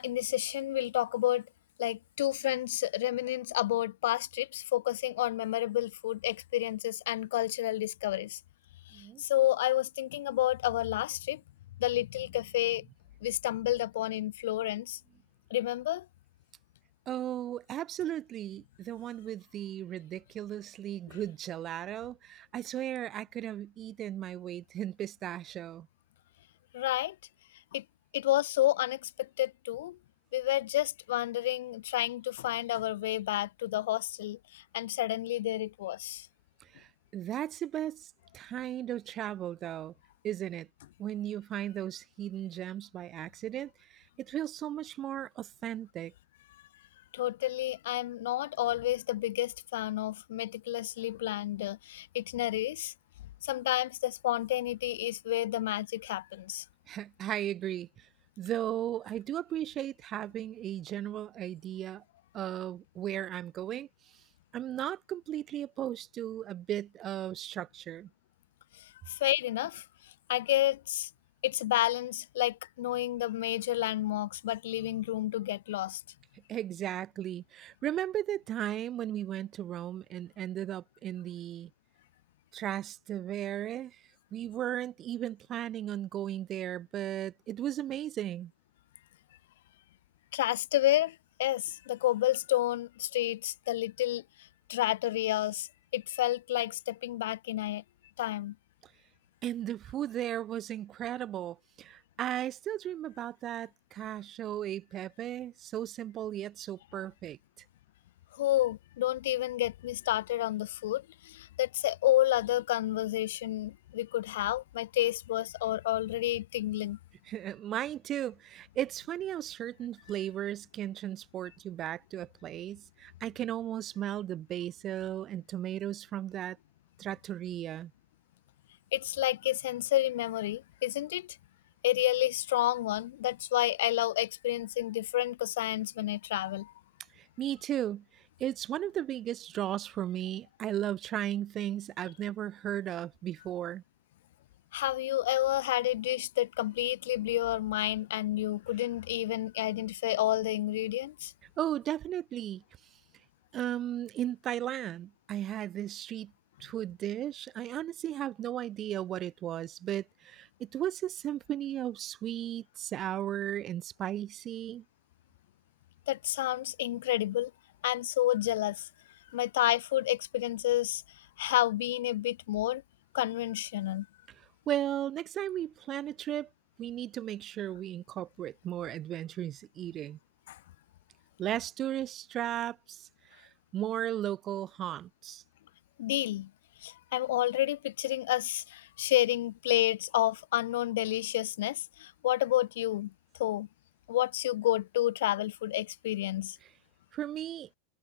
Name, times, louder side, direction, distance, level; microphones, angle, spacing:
voice 1, 0.0-1.5 1.8-8.4 8.9-11.4 11.8-12.9 13.2-15.0 15.5-16.1 26.7-27.2 27.7-27.8 28.1-30.0 30.3-36.3 47.1-52.9 53.4-56.6 69.1-69.8 70.3-71.1 71.4-76.0 90.3-94.2 94.7-95.7 95.9-97.8 98.2-98.5 108.4-117.0 128.9-131.3 131.8-136.7 144.7-151.3 166.1-167.5 167.8-168.9 169.3-171.0 171.4-172.8 173.1-174.1 180.5-180.6 186.0-186.5 186.8-193.1 193.4-193.7 194.1-196.6, left 14 dB, 75° left, 5.3 m, -30 dB
voice 2, 17.1-25.9 36.7-38.1 38.3-39.9 40.2-40.7 41.0-46.1 56.9-57.9 58.4-62.0 62.3-63.9 64.5-68.1 76.5-81.7 82.5-84.0 84.3-88.5 99.4-107.4 117.2-126.6 127.0-127.9 137.2-143.8 151.6-152.6 153.5-156.3 156.6-164.8 174.7-176.5 176.8-180.2 181.4-185.4 197.1-197.7, right 12 dB, 25° right, 3.0 m, -36 dB
supercardioid pair, 165°, 0 cm